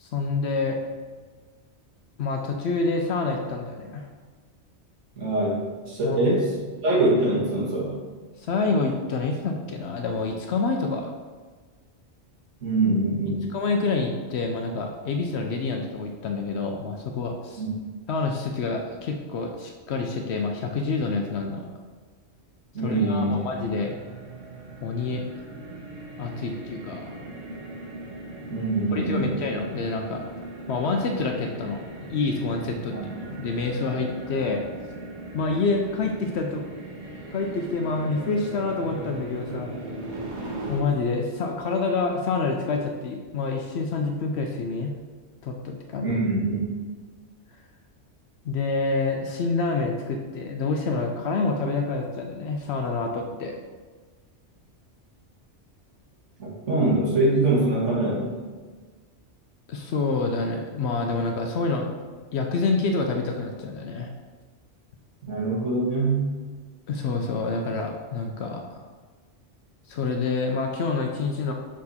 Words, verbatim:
そんでまあ途中でサウナ行ったんだよね。ああ、しえ、最後行ったのいつなんですか？最後行ったのいつだっけな。でもいつかまえとかうん。いつかまえくらいに行って、まあなんか恵比寿のレディアンってとこ行ったんだけど、まあそこはうん。サウナ施設が結構しっかりしてて、まあひゃくじゅうどのやつなんだ。うそれがもうマジん。で鬼熱いっていうか、うこれ一番めっちゃいいん。の。で、なんか、まあワンセットだけやったの。いいです、ワンセットっていう。で、瞑想入って、まあ家帰ってきたと、帰ってきて、まあリフレッシュしたなと思ったんだけどさ、もうマジでさ、体がサウナで疲れちゃって、まあ一瞬さんじゅっぷんくらい睡眠取ったって感うん。じ。で、辛ラーメン作って、どうしてもなんか辛いもの食べなくなっちゃうんだね、サウナの後って。あ、そうなんだ。それでもそんな感じなの？そうだね。まあでもなんかそういうの、薬膳系とか食べたくなっちゃうんだよね。なるほどね。そうそう、だからなんか、それで、まあ今日の一日の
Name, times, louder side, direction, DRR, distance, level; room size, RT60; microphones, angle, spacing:
voice 1, 0.0-0.8 2.2-4.1 6.0-6.2 8.4-11.2 13.5-17.6 18.1-21.7 22.8-23.9 24.8-25.2 26.2-27.3 28.9-30.3 30.7-31.8 32.1-34.6 35.3-36.7 37.3-39.8 40.7-44.9 45.4-46.2 48.4-53.6 59.7-61.9 62.3-64.1 66.9-68.9 69.9-71.5, left 3 dB, 70° left, 3 dB, 0.8 m, -27 dB
voice 2, 5.2-6.5 6.8-8.0 12.6-13.5 17.6-17.7 22.7-23.4 28.5-29.3 32.9-33.1 46.0-46.6 56.4-58.3 65.3-66.3, right 2 dB, 90° right, -5 dB, 2.0 m, -23 dB
Slow Doom Vortex, 23.4-40.8, right 2 dB, 75° right, 1.6 m, -38 dB
6.2 x 4.5 x 4.1 m, 1.4 s
omnidirectional pair, 1.2 m